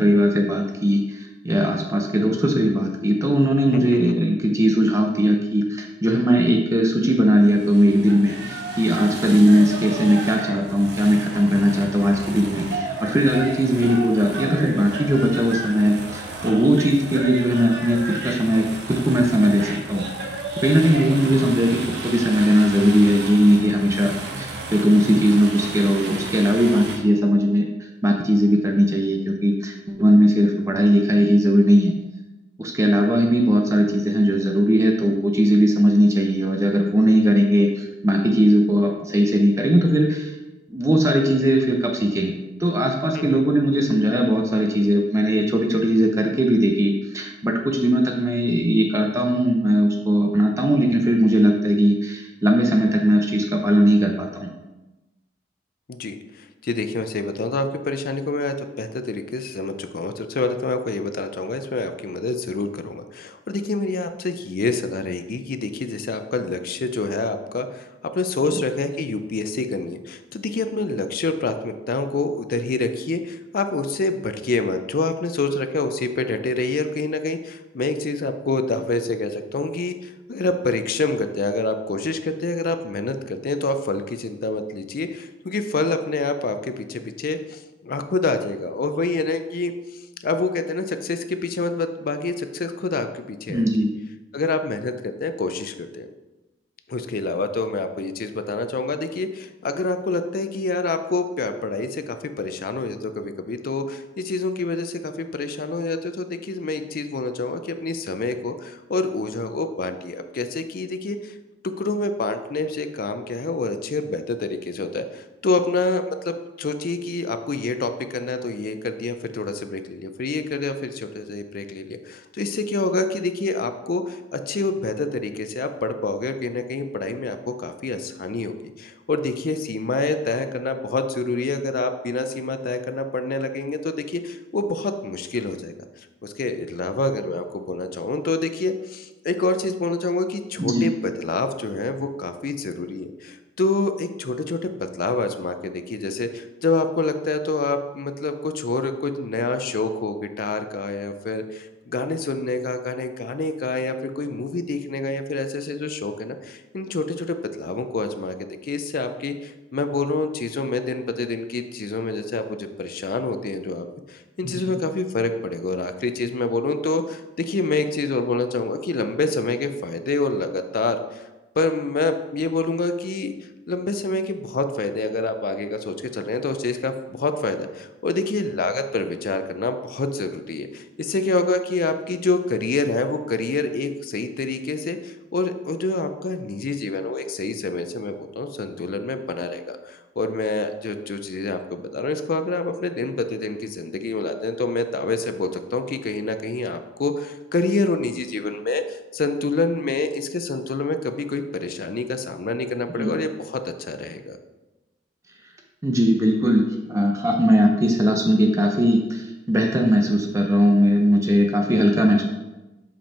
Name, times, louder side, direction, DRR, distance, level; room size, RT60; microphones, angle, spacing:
voice 1, 0.0-21.7 22.0-27.7 28.0-31.9 32.6-40.3 40.7-42.3 42.6-54.5 93.5-93.9 140.6-140.9 164.4-164.8 203.0-203.1 205.8-206.6 206.9-212.2, equal, 15° right, 2 dB, 0.5 m, -19 dB
voice 2, 3.7-4.1 13.8-14.0 43.2-43.4 55.9-89.7 90.2-93.7 94.3-96.1 96.9-111.3 111.8-135.7 136.2-171.2 171.6-173.3 173.7-204.4, left 3 dB, 55° left, 9 dB, 0.5 m, -26 dB
sound 1, 7.4-27.0, right 2 dB, 65° right, 1.0 m, -32 dB
5.3 x 5.2 x 4.3 m, 1.1 s
head